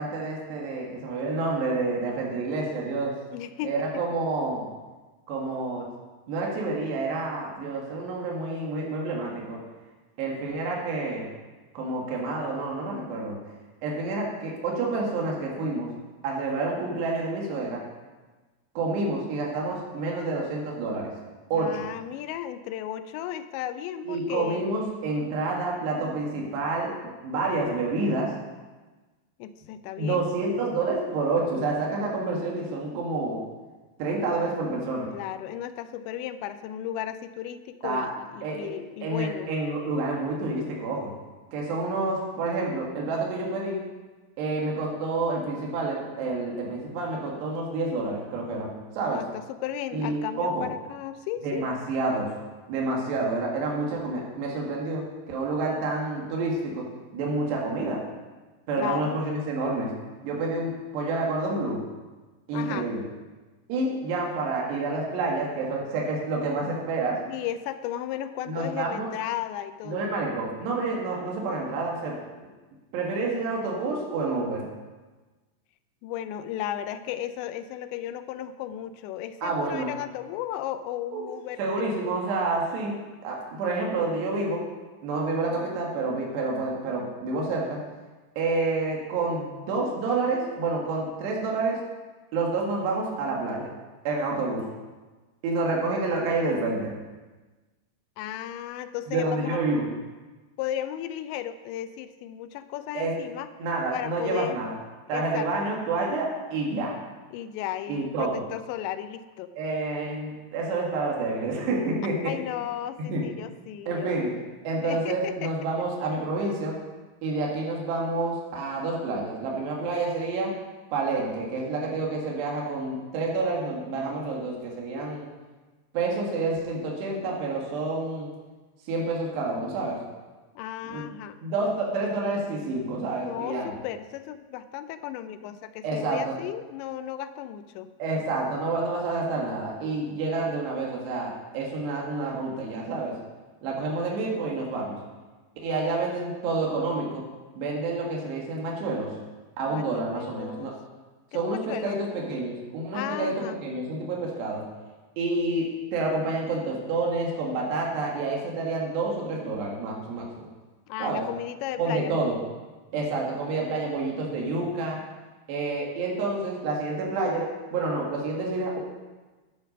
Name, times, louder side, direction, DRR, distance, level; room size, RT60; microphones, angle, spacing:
voice 1, 0.0-3.1 3.6-4.6 5.3-5.8 6.3-9.6 10.2-11.3 11.7-13.4 13.8-15.9 16.2-17.8 18.8-21.1 21.5-21.9 24.1-26.9 27.2-28.3 30.0-33.4 34.0-35.1 37.8-38.1 38.4-38.7 39.0-41.1 41.5-43.8 44.4-49.2 49.9-50.7 51.4-52.3 52.7-56.9 57.1-58.0 58.7-59.9 60.2-61.8 62.5-63.0 63.7-67.2 68.5-69.1 69.9-72.2 72.4-72.5 72.9-74.7 79.4-79.9 81.1-81.2 81.6-84.6 85.0-87.8 88.4-91.8 92.3-93.7 94.1-94.6 95.4-96.9 99.1-99.9 102.9-103.1 103.6-104.8 105.1-106.9 107.9-108.4 109.6-112.3 113.1-113.2 113.9-114.3 114.6-116.8 117.2-120.5 120.9-125.3 125.9-128.3 128.9-130.0 130.9-131.1 131.4-133.8 135.8-136.3 138.0-143.1 143.6-145.0 145.6-147.2 147.6-149.1 149.6-150.7 151.3-154.6 155.2-160.5 161.0-161.2 161.8-162.4 162.9-165.0 165.5-168.8, right 3 dB, 75° right, -2 dB, 3.9 m, -28 dB
voice 2, 3.3-4.0 21.5-24.7 29.4-30.3 35.1-39.5 49.1-51.7 58.8-59.2 62.5-62.9 67.3-70.1 76.0-81.6 98.2-99.6 100.6-103.5 103.9-104.7 105.1-105.8 107.3-109.5 112.3-114.2 114.8-115.5 130.6-131.4 133.2-137.9 149.7-150.7 151.4-152.0 152.9-153.6 160.9-162.3, left 11 dB, 90° left, 11 dB, 2.9 m, -35 dB
11.0 x 10.0 x 5.4 m, 1.2 s
omnidirectional pair, 5.1 m